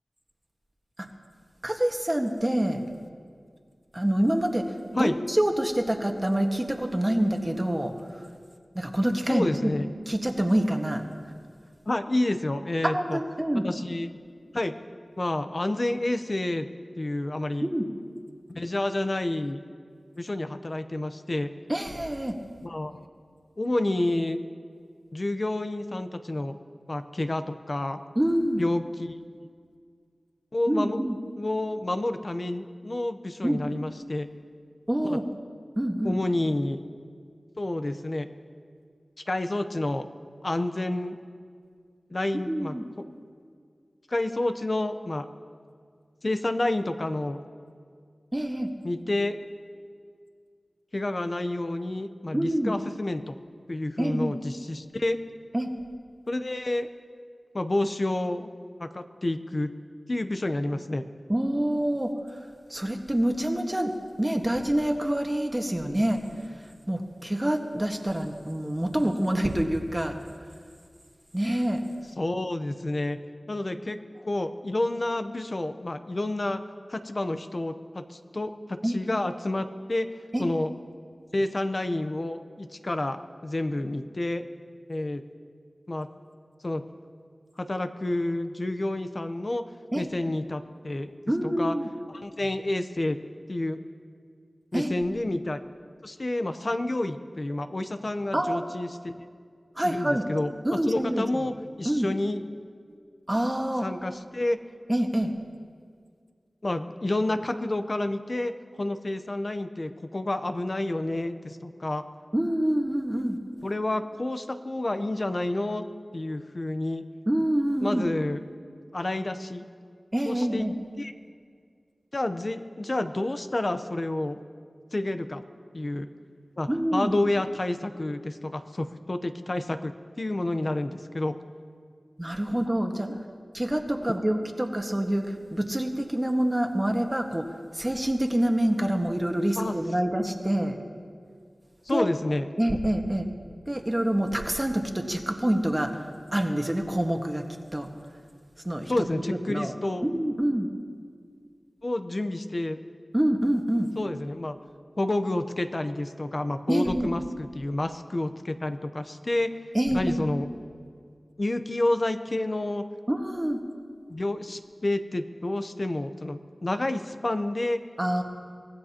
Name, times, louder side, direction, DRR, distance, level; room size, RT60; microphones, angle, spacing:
voice 1, 1.6-2.8 3.9-8.3 8.7-9.7 10.1-11.0 12.8-13.6 17.6-17.9 21.7-22.4 28.1-28.6 30.7-31.2 33.4-33.6 34.9-35.2 35.8-36.2 42.5-42.8 48.3-48.7 52.3-52.8 54.0-54.3 55.5-55.7 61.3-62.4 62.7-66.2 66.9-70.2 71.3-71.8 78.8-79.0 80.3-80.5 89.9-90.1 91.3-91.9 94.7-95.0 98.3-98.6 99.7-100.3 100.6-101.5 101.8-102.1 103.3-103.8 104.9-105.3 112.3-113.4 117.3-118.1 120.1-120.7 126.7-127.1 132.2-133.1 133.5-137.5 137.7-140.7 141.9-142.1 142.6-143.3 143.7-145.9 146.3-147.4 147.7-147.9 148.6-149.0 149.5-149.7 150.0-150.7 153.1-153.9 156.7-157.1 159.7-160.3 163.1-163.6 168.0-168.2, right 1 dB, 20° right, 3 dB, 1.5 m, -26 dB
voice 2, 9.3-9.9 11.9-13.2 13.6-14.1 14.5-14.7 15.2-16.7 17.0-17.7 18.5-19.6 20.2-21.5 22.6-23.0 23.6-24.4 25.1-26.6 26.9-28.0 28.6-29.1 30.5-31.0 31.4-34.3 35.1-35.2 36.0-36.8 37.6-38.3 39.3-40.1 40.4-41.2 42.1-42.8 44.1-45.3 46.2-47.4 48.8-49.4 50.9-53.3 53.7-55.2 56.3-56.9 57.5-58.5 58.8-59.7 60.1-61.0 72.2-73.2 73.5-76.6 76.9-80.1 80.4-80.7 81.3-84.4 84.9-85.2 85.9-86.1 86.6-86.8 87.6-89.6 89.9-91.1 91.4-91.8 92.1-93.2 93.5-93.8 94.7-95.6 96.0-99.3 99.8-100.5 100.9-101.5 101.8-102.4 103.8-104.6 106.6-112.0 113.6-115.8 116.1-117.0 117.8-118.4 118.9-119.6 120.3-120.7 121.0-121.1 122.1-124.4 124.9-125.4 125.7-126.1 126.6-131.4 133.1-133.2 139.6-139.7 141.9-142.5 148.9-150.1 151.8-152.8 154.0-154.6 155.0-159.5 159.9-160.5 161.4-162.8 164.1-167.8, left 1 dB, 50° left, 8 dB, 0.8 m, -29 dB
24.0 x 16.5 x 2.9 m, 2.1 s
wide cardioid pair, 50°, 0 cm